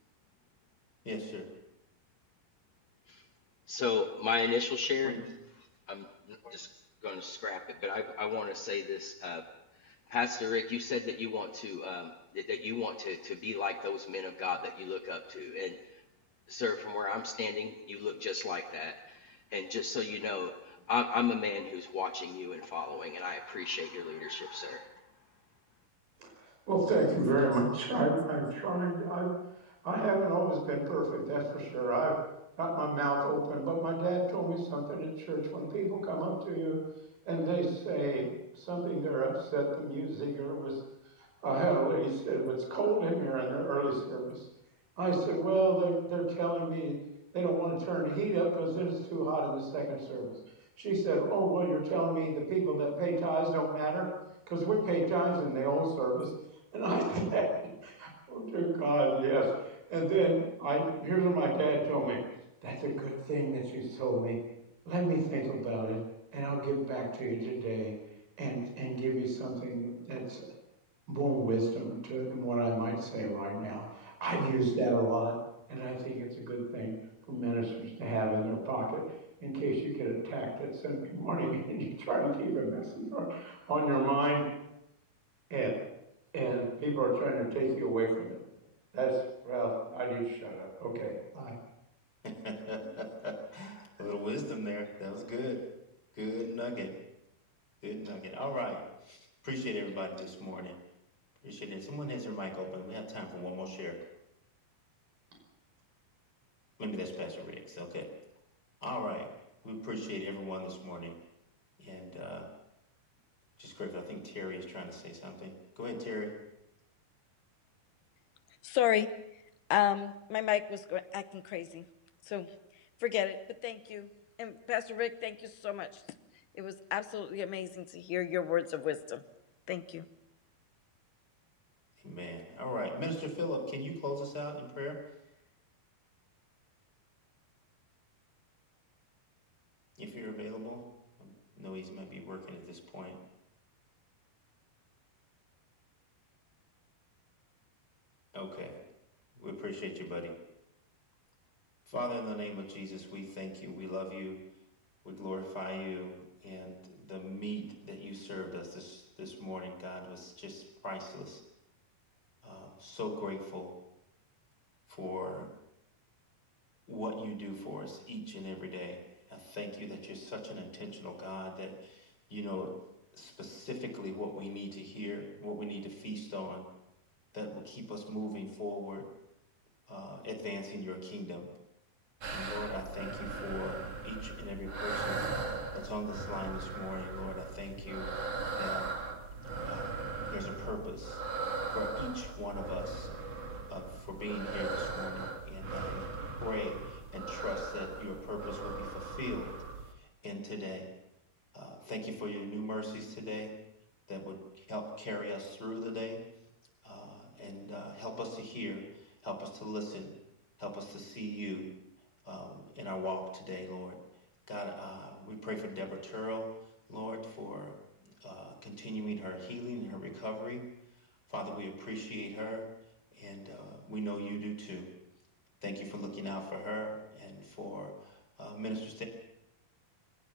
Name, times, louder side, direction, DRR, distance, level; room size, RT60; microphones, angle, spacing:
voice 1, 1.0-1.5 5.0-5.2 27.1-27.2 92.2-95.6 96.1-96.9 97.8-100.8 101.4-104.0 106.8-108.1 108.8-109.3 109.6-111.2 111.8-112.5 113.6-116.3 132.0-135.0 140.0-140.8 141.2-143.2 148.3-148.8 149.4-150.4 151.9-154.4 155.0-161.4 162.4-163.7 164.9-165.5 166.9-169.0 169.3-172.7 173.1-176.6 177.3-179.1 179.9-181.5 182.3-185.2 185.7-188.1 188.6-188.9 189.6-191.2 191.7-193.1 193.7-199.6 199.9-200.9 201.5-203.5 204.1-206.2 206.8-210.2 210.6-211.7 212.2-214.0 214.5-216.5 216.9-217.8 218.1-220.6 221.0-222.7 223.1-224.9 225.6-229.0, left 1 dB, 25° left, 4 dB, 4.3 m, -40 dB
voice 2, 3.7-5.2 5.9-6.7 7.0-9.4 9.8-16.0 16.5-24.9, left 5 dB, 65° left, 6 dB, 1.7 m, -35 dB
voice 3, 26.2-29.3 29.6-32.1 32.6-36.8 37.3-38.3 38.5-40.8 41.2-44.5 45.0-46.9 47.3-50.3 50.8-54.1 54.5-56.3 56.7-57.5 57.8-62.2 62.6-64.4 64.9-66.0 66.3-67.9 68.4-70.5 71.1-75.4 75.7-76.9 77.3-79.0 79.4-84.4 85.5-85.7 86.3-88.4 88.9-91.5, right 2 dB, 60° right, 2 dB, 7.1 m, -31 dB
voice 4, 118.6-119.1 119.7-121.9 122.3-122.5 123.0-123.4 123.6-124.1 124.4-125.9 126.6-129.2 129.7-130.1, left 12 dB, 80° left, 11 dB, 3.1 m, -32 dB
sound 1, 182.2-199.9, right 4 dB, 45° right, 3.1 m, -39 dB
25.0 x 18.0 x 7.3 m, 0.84 s
omnidirectional pair, 4.5 m